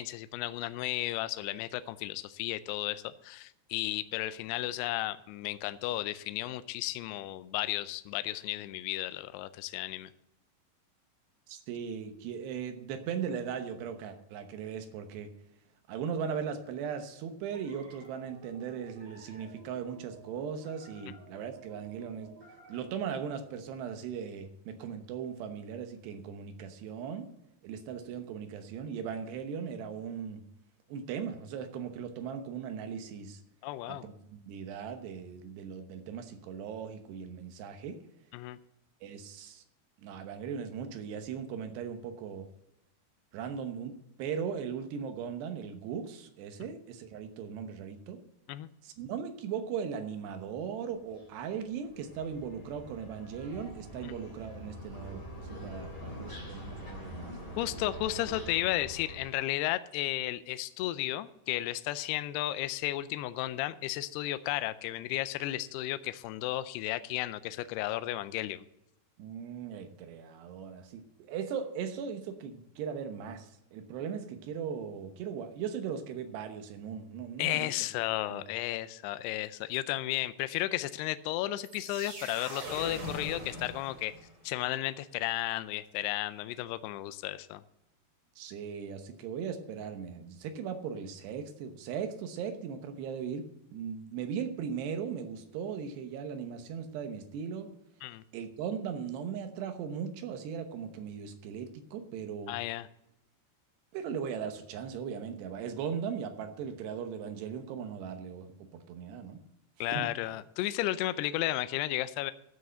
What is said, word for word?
si pone algunas nuevas o la mezcla con filosofía y todo eso. Y, pero al final, o sea, me encantó, definió muchísimo varios, varios años de mi vida, la verdad, ese anime. Sí, qui- eh, depende de la edad, yo creo que a la que le ves, porque algunos van a ver las peleas súper y otros van a entender el significado de muchas cosas y la verdad es que Evangelion es- lo toman algunas personas así de, me comentó un familiar así que en comunicación, él estaba estudiando comunicación y Evangelion era un, un tema, o sea, como que lo tomaron como un análisis Oh, a wow. profundidad de, de lo- del tema psicológico y el mensaje. Ujú. Es, no, Evangelion es mucho y así un comentario un poco random, un- pero el último Gundam, el Gux, ese, ese rarito, nombre rarito, Ujú. si no me equivoco, el animador o alguien que estaba involucrado con Evangelion está involucrado en este nuevo, eso para, para que tenemos ahí de base. Justo, justo eso te iba a decir. En realidad, el estudio que lo está haciendo ese último Gundam es Estudio Kara, que vendría a ser el estudio que fundó Hideaki Anno, que es el creador de Evangelion. Mm, el creador, así. Eso, eso hizo que quiera ver más. El problema es que quiero, quiero, gua- yo soy de los que ve varios en uno, no, no me gusta. Eso, eso, eso. Yo también. Prefiero que se estrene todos los episodios para verlo todo de corrido que estar como que semanalmente esperando y esperando. A mí tampoco me gusta eso. Sí, así que voy a esperarme. Sé que va por el sexto, sexto, séptimo, creo que ya debe ir. Mm, Me vi el primero, me gustó, dije ya la animación está de mi estilo. Mm. El Gundam no me atrajo mucho, así era como que medio esquelético, Ah, pero, ya. pero le voy a dar su chance, obviamente. Es Gundam y aparte el creador de Evangelion, ¿cómo no darle o- oportunidad, no? Claro. ¿Tú viste la última película de Evangelion? ¿Llegaste a ver?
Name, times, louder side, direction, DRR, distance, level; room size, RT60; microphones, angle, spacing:
voice 1, 0.0-10.1 33.6-34.1 38.3-38.6 48.5-48.7 54.0-54.1 57.6-68.6 77.4-84.1 84.4-87.6 98.0-98.2 102.5-102.9 109.8-112.3, left 15 dB, 80° left, 13 dB, 2.5 m, -34 dB
voice 2, 11.5-15.3 15.9-22.3 22.7-27.3 27.6-30.4 30.9-33.4 33.9-38.0 39.0-39.6 40.0-42.5 43.3-48.2 48.8-57.8 69.2-77.7 78.3-78.4 88.4-97.7 98.3-102.5 103.9-109.4 109.8-110.1, right 7 dB, 75° right, 7 dB, 3.1 m, -38 dB
sound 1, 17.5-22.8, right 3 dB, 55° right, 6.8 m, -54 dB
sound 2, 50.9-59.3, equal, 15° left, 2.3 m, -44 dB
sound 3, 81.6-84.4, equal, 35° right, 5.0 m, -42 dB
13.0 x 6.3 x 8.0 m, 0.84 s
omnidirectional pair, 5.0 m